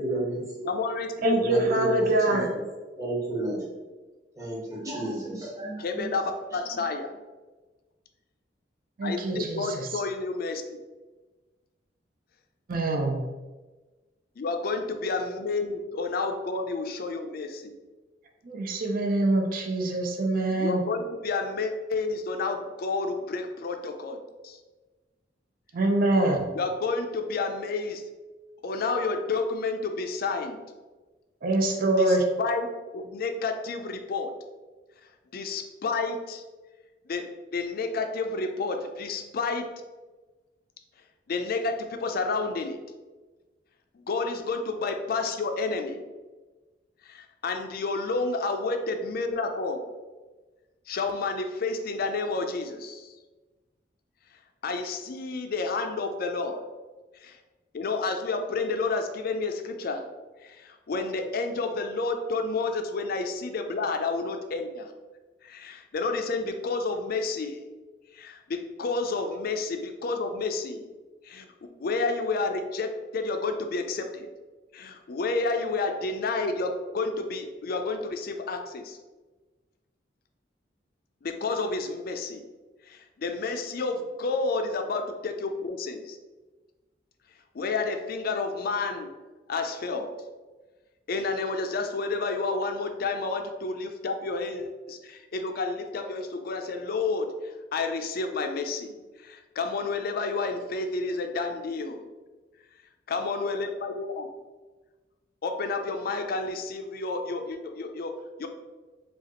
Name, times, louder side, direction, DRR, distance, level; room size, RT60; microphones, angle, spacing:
voice 1, 0.0-0.7 1.2-2.6 3.0-3.6 4.4-6.8, right 1 dB, 20° right, -5 dB, 1.1 m, -33 dB
voice 2, 0.7-1.5 5.8-7.2 9.0-10.8 14.4-17.7 20.6-24.2 24.4-24.5 26.5-28.0 28.6-30.6 32.0-32.7 32.9-34.3 35.3-36.4 37.1-39.7 41.3-42.8 43.9-46.0 47.1-49.8 50.9-53.1 54.6-56.6 57.2-57.3 57.7-60.1 60.4-64.9 65.4-67.6 68.1-70.9 71.3-74.3 74.7-79.0 81.2-82.4 82.9-86.0 87.5-89.1 89.5-90.1 91.1-97.3 97.7-102.0 103.1-104.3 105.4-108.5, left 3 dB, 55° left, 6 dB, 0.4 m, -30 dB
voice 3, 1.2-2.5 9.0-10.0 12.7-13.2 18.4-20.8 25.7-26.5 31.4-32.2, right 2 dB, 50° right, 2 dB, 0.5 m, -25 dB
4.9 x 2.4 x 2.9 m, 1.2 s
head